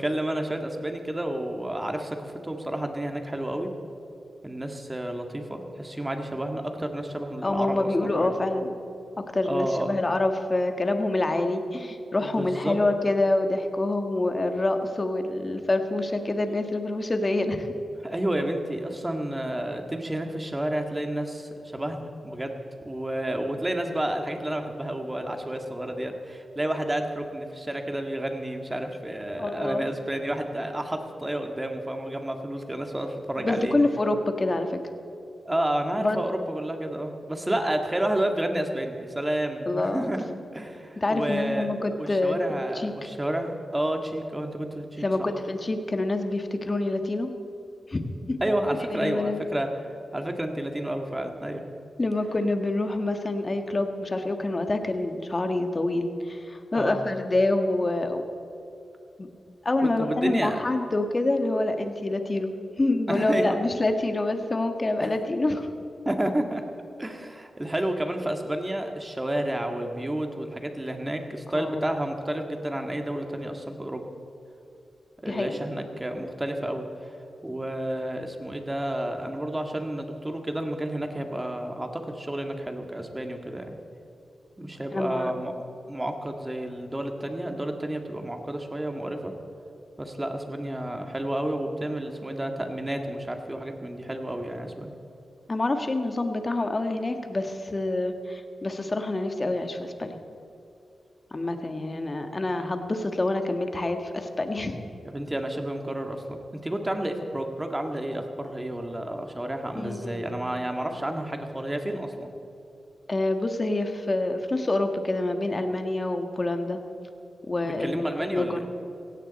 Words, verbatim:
بتكلم انا شويه اسباني كده وعارف ثقافتهم. بصراحه الدنيا هناك حلوه قوي. الناس لطيفه، تحسيهم عادي شبهنا، اكتر ناس شبه من اه ما العرب هما بيقولوا اه اصلا. فعلا اكتر ناس شبه اه العرب في كلامهم العالي، روحهم الحلوة بالظبط. كده وضحكهم والرقص والفرفوشة كده، الناس الفرفوشة زينا. ايوه يا بنتي، اصلا آه، تمشي هناك في الشوارع تلاقي الناس شبهنا بجد و... وتلاقي ناس بقى الحاجات اللي انا بحبها قوي بقى، العشوائيه الصغيره ديت. تلاقي واحد قاعد في ركن في الشارع كده بيغني مش عارف آه، اغاني الله. اسباني، واحد حاطط طاقية قدامه فاهم، مجمع فلوس كده، الناس واقفه تتفرج بس كله في عليه. اوروبا كده على فكرة. اه انا عارف، آه، برضه. اوروبا كلها كده اه، بس لا تخيل واحد واقف بيغني اسباني، يا سلام. الله. انت و... عارف ان انا لما كنت في والشوارع التشيك والشوارع اه تشيك، اه انت كنت في التشيك لما كنت في صح؟ التشيك كانوا ناس بيفتكروني لاتينو. ايوه على فكره، يعني ايوه على مثلا فكره، على فكره انت لاتينو قوي فعلا، ايوه. لما كنا بنروح مثلا اي كلوب مش عارفه ايه، وكان وقتها كان شعري طويل، ببقى اه فرداه، واول ما كنت بتكلم مع بالدنيا. حد وكده اللي هو لا انتي لاتينو. بقول لهم لا مش ايوه. لاتينو، بس ممكن ابقى لاتينو. الحلو كمان في اسبانيا الشوارع والبيوت والحاجات اللي هناك، الستايل اه بتاعها مختلف جدا عن اي دولة تانية اصلا في اوروبا. دي العيشة حقيقة. هناك مختلفة قوي. واسمه ايه ده، انا برضو عشان دكتور وكده المجال هناك هيبقى، اعتقد الشغل هناك حلو كاسباني وكده يعني. مش انا هيبقى ما مع- معقد زي الدول التانية. الدول التانية بتبقى معقدة شوية ومقرفة. بس لا، اسبانيا حلوة قوي، وبتعمل اسمه ايه ده تأمينات ومش عارف ايه وحاجات من دي حلوة قوي يعني اسبانيا. انا ما اعرفش ايه النظام بتاعهم قوي هناك، بس بس الصراحة انا نفسي قوي اعيش في اسبانيا عامة. يعني انا انا هتبسط لو انا كملت حياتي في اسبانيا. يا بنتي انا شبه مكرر اصلا. انت كنت عامله ايه في براغ؟ براغ عامله ايه؟ اخبارها ايه؟ ولا شوارعها عامله ازاي؟ انا ما يعني ما اعرفش عنها حاجه خالص. هي فين اصلا؟ آه، بص هي في في نص اوروبا كده، ما بين المانيا وبولندا بيتكلموا الماني ولا ومونتينيجر. ايه؟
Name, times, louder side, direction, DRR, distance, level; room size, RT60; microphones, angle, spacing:
voice 1, 0.0-3.7 4.4-8.3 9.5-9.9 12.2-12.8 18.0-22.6 22.8-33.8 35.5-40.3 40.5-41.7 42.0-45.3 48.4-49.7 50.1-51.7 56.8-56.9 59.8-60.6 63.1-63.6 65.0-65.1 66.1-66.6 67.0-74.0 75.2-76.9 77.4-83.8 84.6-85.5 85.9-89.3 90.0-94.9 105.0-112.3 117.6-118.6, right 1 dB, 15° right, 4 dB, 2.0 m, -30 dB
voice 2, 7.4-8.8 9.3-17.7 29.4-29.9 33.4-34.8 36.0-36.2 39.7-40.1 41.0-43.1 45.0-47.3 47.9-48.0 48.3-48.4 48.9-49.4 52.0-58.2 59.2-59.3 59.6-65.7 71.5-71.8 75.2-75.6 84.9-85.3 95.5-100.1 101.3-104.8 109.7-110.4 113.1-116.8 117.5-118.7, left 2 dB, 35° left, 6 dB, 1.6 m, -27 dB
17.0 x 16.0 x 4.2 m, 2.8 s
cardioid pair, 75°, 0 cm